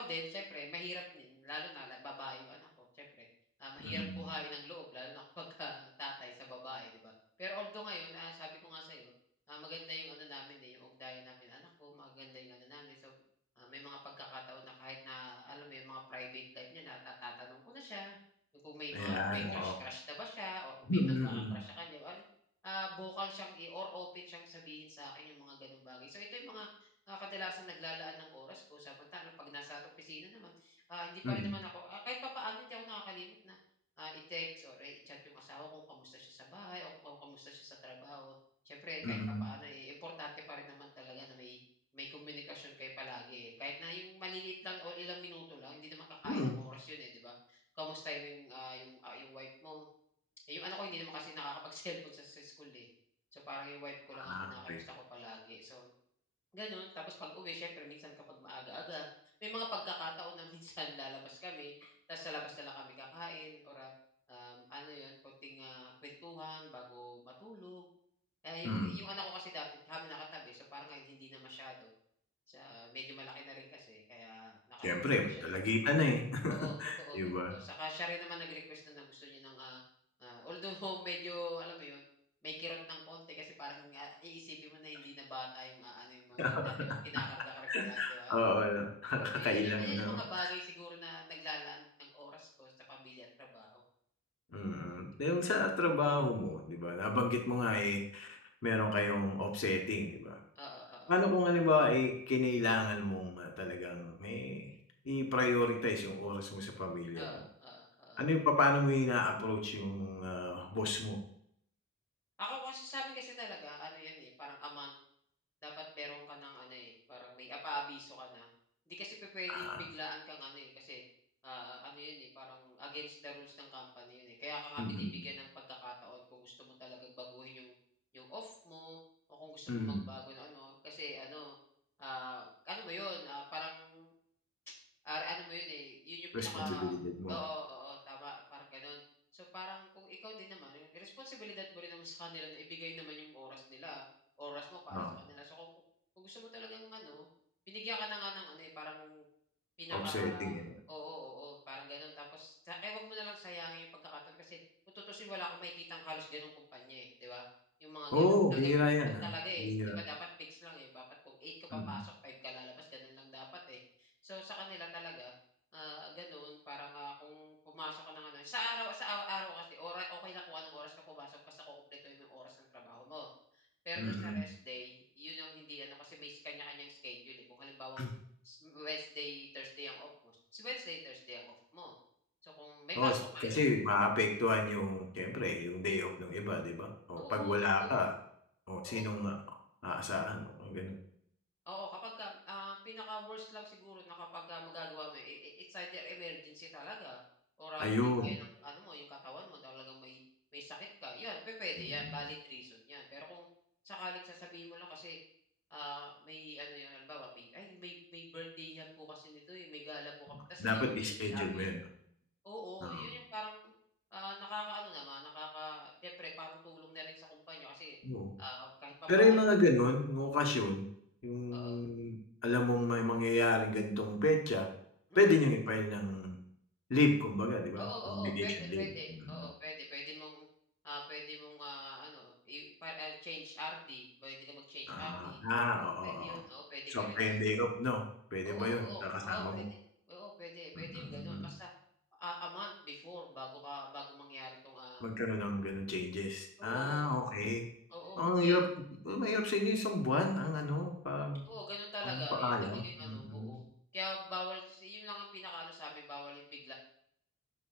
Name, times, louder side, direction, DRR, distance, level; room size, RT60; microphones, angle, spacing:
voice 1, 0.0-2.7 2.9-3.1 3.6-7.1 7.4-9.1 9.5-13.1 13.6-18.2 18.6-22.2 22.6-33.6 34.0-38.3 38.6-41.6 41.9-49.8 50.5-52.9 53.3-55.9 56.5-59.1 59.4-63.9 64.3-67.9 68.4-71.9 72.5-75.1 75.4-75.5 76.5-77.2 77.4-79.8 80.2-82.0 82.4-88.3 89.1-93.8 100.5-101.1 107.1-108.2 112.4-114.9 115.6-118.5 118.9-121.0 121.4-127.7 128.1-129.0 129.3-131.6 132.0-134.1 135.0-136.9 137.3-139.0 139.3-144.1 144.4-145.7 146.2-147.3 147.7-149.2 149.8-154.6 154.9-157.4 157.8-158.2 158.5-158.7 159.0-160.1 160.5-161.5 161.9-165.3 165.7-173.3 173.5-178.1 178.4-181.9 182.4-183.6 187.1-188.0 188.8-189.0 191.7-197.2 197.6-200.2 200.5-203.5 203.8-205.2 205.7-211.6 212.4-213.7 214.1-218.0 218.4-219.4 221.5-221.8 225.1-225.3 227.8-230.4 230.8-235.4 236.0-237.4 238.4-239.8 240.1-241.7 242.2-245.0 246.6-247.0 247.9-248.6 251.4-253.6 253.9-256.7, left 1 dB, 10° left, -4 dB, 1.6 m, -46 dB
voice 2, 3.8-4.2 18.9-19.7 20.9-21.6 31.2-31.5 39.0-39.4 46.2-46.6 54.3-54.8 68.6-69.0 74.8-77.5 86.4-86.9 87.7-90.5 94.5-100.4 101.1-104.7 105.0-107.4 108.2-111.2 119.5-119.8 124.8-125.3 129.7-130.0 136.3-137.4 144.9-145.2 149.9-150.7 158.1-159.2 159.6-160.0 161.7-162.0 174.0-174.4 178.0-178.1 183.0-183.1 183.6-188.1 188.7-189.4 189.8-191.0 197.8-198.3 202.0-202.1 210.6-211.8 212.8-213.1 218.0-218.3 219.1-220.8 221.2-224.7 225.1-226.4 226.9-229.5 234.9-236.4 236.9-238.0 238.3-239.6 240.7-241.5 245.0-247.6 248.2-248.6 249.0-251.5 252.0-253.6, left 2 dB, 85° left, 3 dB, 0.9 m, -33 dB
11.5 x 4.2 x 2.3 m, 0.66 s
head